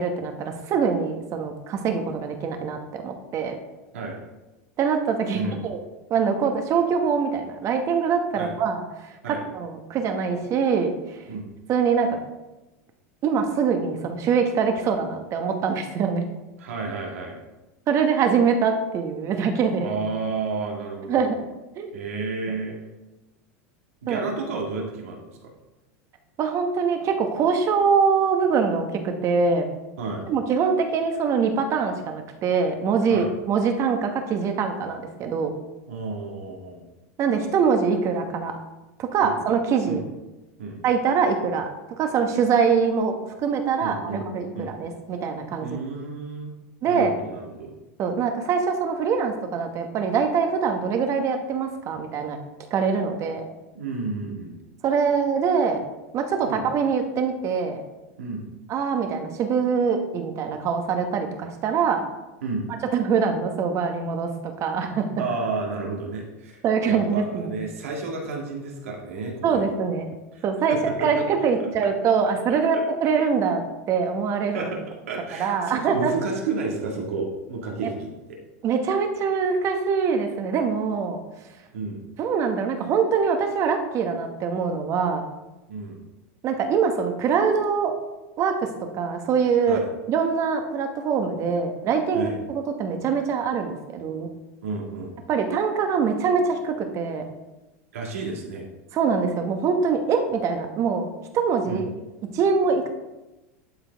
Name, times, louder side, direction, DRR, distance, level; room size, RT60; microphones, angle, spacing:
voice 1, 0.0-3.6 4.8-5.8 6.1-11.2 11.7-12.1 13.2-16.3 17.9-19.9 21.1-21.4 21.8-21.9 24.1-24.2 26.4-29.7 30.3-35.5 37.2-38.6 39.0-40.0 40.8-43.1 43.4-45.7 46.8-47.1 48.0-52.4 52.7-53.4 54.8-55.8 56.1-57.8 58.7-62.0 62.9-64.3 64.6-65.1 66.6-67.5 69.4-70.1 70.4-74.7 75.4-76.1 77.8-77.9 78.6-81.2 82.2-85.2 86.4-87.9 88.4-94.3 95.3-97.3 98.9-101.1 101.3-101.8 102.3-102.9, right 6 dB, 45° right, 5 dB, 1.1 m, -24 dB
voice 2, 5.3-5.7 8.4-8.5 9.2-9.4 11.3-11.4 16.6-17.4 19.8-21.3 21.9-22.8 24.0-25.5 30.0-30.3 33.1-33.3 35.9-36.8 39.2-39.3 39.9-40.0 40.6-40.8 43.8-44.3 44.5-44.7 45.6-46.5 46.9-47.7 53.7-54.6 56.4-56.6 58.2-58.4 62.4-62.7 65.2-69.6 70.3-70.4 70.7-71.2 72.5-72.8 74.5-74.8 75.1-78.4 81.7-82.0 85.7-86.0 89.7-89.8 92.1-92.4 94.6-95.2 97.9-98.7 101.7-101.8, right 3 dB, 85° right, 0 dB, 1.9 m, -31 dB
11.5 x 4.5 x 3.5 m, 1.0 s
hypercardioid pair, 110°, 7 cm